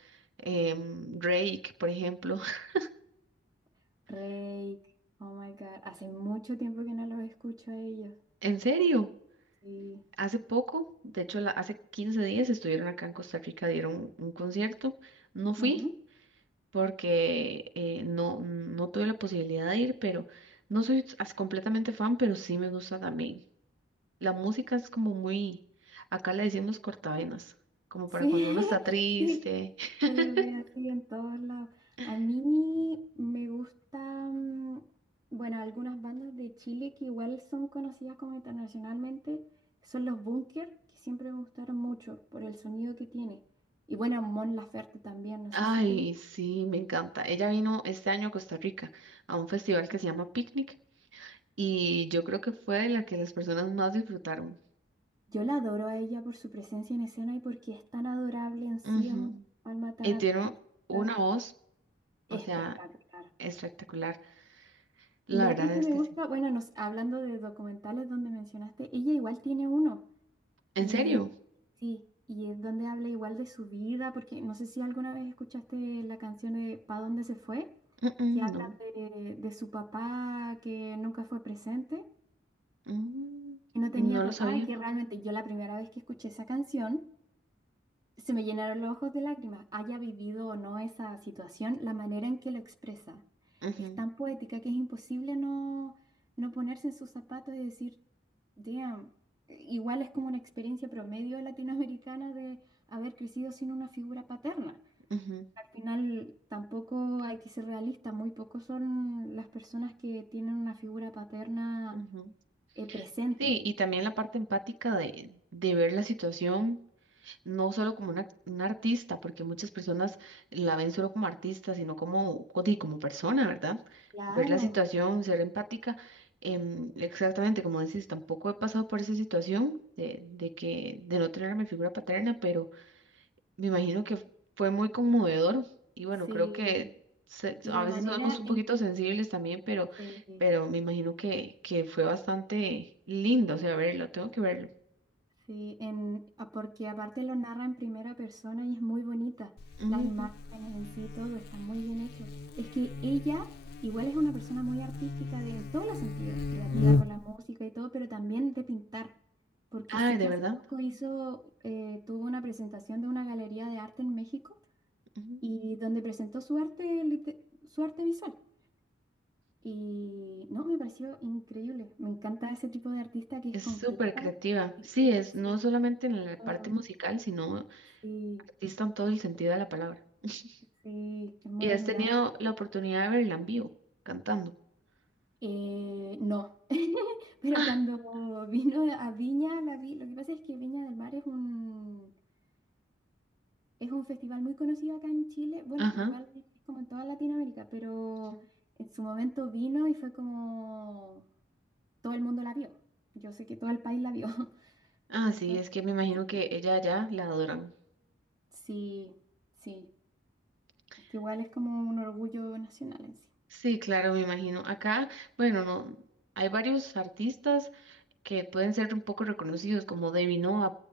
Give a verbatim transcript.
Em, Drake, por ejemplo. Rake, oh my God, hace mucho tiempo que no los escucho a ellos. ¿En serio? Sí. Hace poco, de hecho, la- hace quince días estuvieron acá en Costa Rica, dieron un concierto. No fui Ujú. porque eh, no, no tuve la posibilidad de ir, pero no soy as- completamente fan, pero sí me gusta también. La música es como muy, acá le decimos cortavenas, como para cuando uno Sí, está sí, triste. se ve así en todos lados. A mí me gustan, bueno, algunas bandas de Chile que igual son conocidas como internacionalmente, son los Bunker, que siempre me gustaron mucho por el sonido que tiene. Y bueno, Mon Laferte también, no sé si te Ay, gusta. sí, me encanta. Ella vino este año a Costa Rica a un festival que se llama Picnic y yo creo que fue de la que las personas más disfrutaron. Yo la adoro a ella por su presencia en escena y porque es tan adorable en sí, es un Ujú. alma tan Y tiene una artística, voz, o sea, espectacular. espectacular. Y La otro verdad que es me que sí. gusta, bueno, nos, hablando de documentales donde mencionaste, ella igual tiene uno. ¿En Y es, serio? sí, y es donde habla igual de su vida, porque no sé si alguna vez escuchaste la canción de ¿Pa dónde se fue? Mm, Que mm, habla no. de, de su papá que nunca fue presente, Mm, que no tenía no lo papá, y sabía. que realmente yo la primera vez que escuché esa canción, se me llenaron los ojos de lágrimas, haya vivido o no esa situación, la manera en que lo expresa es Ujú. tan poética que es imposible no, no ponerse en sus zapatos y decir, damn, igual es como una experiencia promedio latinoamericana de haber crecido sin una figura paterna. Ujú. Al final tampoco hay que ser realista, muy pocos son las personas que tienen una figura paterna Ujú. eh, Sí, presente. y también la parte empática de, de ver la situación, no solo como una, una artista, porque muchas personas la ven solo como artista, sino como, co- di, como persona, ¿verdad? Ver la Claro, situación, ser empática. Em, exactamente, como decís, tampoco he pasado por esa situación de, de que, de no tener a mi figura paterna, pero me imagino que fue muy conmovedor. Y bueno, creo sí. que se- Y a la veces somos manera un en poquito sensibles también, pero, que pero me imagino que, que fue bastante lindo, o sea, verlo, tengo que verlo. sí, en, a- porque aparte lo narra en primera persona y es muy bonita. Las Ujú, imágenes en sí, todo está muy bien hecho. Es que ella igual es una persona muy artística de en todos los sentidos, creativa con la música y todo, pero también de pintar. Porque sé ay, que ¿de hace verdad? poco hizo, eh, tuvo una presentación de una galería de arte en México Ujú. y donde presentó su arte, lite- su arte visual. Y no, me pareció increíble. Me encanta ese tipo de artista que es Es súper completa. creativa. Sí, Y es no sí, solamente en la parte todo. musical, sino Sí, artista en todo el sentido de la palabra. sí, es Y muy has admirable. tenido la oportunidad de verla en vivo, cantando. Eh, no, pero cuando vino a Viña, la vi, lo que pasa es que Viña del Mar es un, es un festival muy conocido acá en Chile, bueno, Ajá. igual es como en toda Latinoamérica, pero en su momento vino y fue como todo el mundo la vio. Yo sé que todo el país la vio. Ah, sí, es que me imagino Entonces, que ella ya la adoran. sí, sí, es que igual es como un orgullo nacional en sí. Sí, claro, me imagino. Acá, bueno, no, hay varios artistas que pueden ser un poco reconocidos, como Debbie Nova,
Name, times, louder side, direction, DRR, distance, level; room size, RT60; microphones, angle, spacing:
voice 1, 0.4-2.9 8.4-9.1 10.2-14.9 15.3-15.8 16.7-23.4 24.2-25.6 25.9-27.5 27.9-30.4 32.0-32.2 45.5-50.7 51.1-54.6 58.8-59.4 60.0-60.5 60.9-61.5 62.3-62.7 63.4-64.2 65.3-65.8 70.8-71.3 78.0-78.7 82.9-83.6 84.0-84.7 93.6-94.0 105.1-105.5 111.9-112.3 113.4-116.8 117.2-124.0 124.4-132.8 133.6-134.2 134.6-135.7 136.0-136.9 137.3-144.7 149.8-150.3 156.7-157.0 159.9-160.6 165.2-165.4 173.5-177.9 178.6-180.0 180.2-180.6 181.6-183.7 184.1-184.5 187.5-187.8 195.8-196.1 205.1-207.7 210.9-211.0 213.5-216.0 216.4-218.0 218.2-220.7, right 2 dB, 75° right, 10 dB, 0.7 m, -31 dB
voice 2, 4.1-4.8 5.2-8.1 9.6-10.0 15.6-15.9 28.2-28.8 29.2-29.5 30.1-31.7 32.0-34.8 35.3-39.4 39.9-40.7 41.0-43.4 43.9-45.5 45.9-46.0 55.3-59.3 59.6-60.2 60.9-61.1 62.3-63.3 65.3-70.0 70.8-71.2 71.8-72.0 72.3-77.7 78.3-82.0 83.7-87.0 88.3-93.2 93.8-95.9 96.4-97.9 98.6-99.1 99.5-102.6 102.9-104.7 105.7-112.0 112.8-113.4 124.1-124.8 136.3-136.8 137.6-138.6 140.0-140.4 145.5-149.5 149.9-152.3 152.6-153.5 153.8-159.1 159.7-160.3 160.7-161.4 161.6-164.4 165.4-167.3 167.8-168.3 169.6-173.8 174.2-174.3 175.0-175.1 176.4-176.7 178.0-178.4 180.8-182.1 185.4-192.1 193.8-196.3 196.7-198.3 198.9-201.3 202.0-202.7 203.2-204.5 205.3-205.6 208.7-209.1 209.6-209.9 211.1-213.1, right 1 dB, 20° right, 5 dB, 0.9 m, -35 dB
Buzz, 149.6-157.4, left 3 dB, 50° left, 0.4 m, -34 dB
27.0 x 9.0 x 3.3 m, 0.85 s
head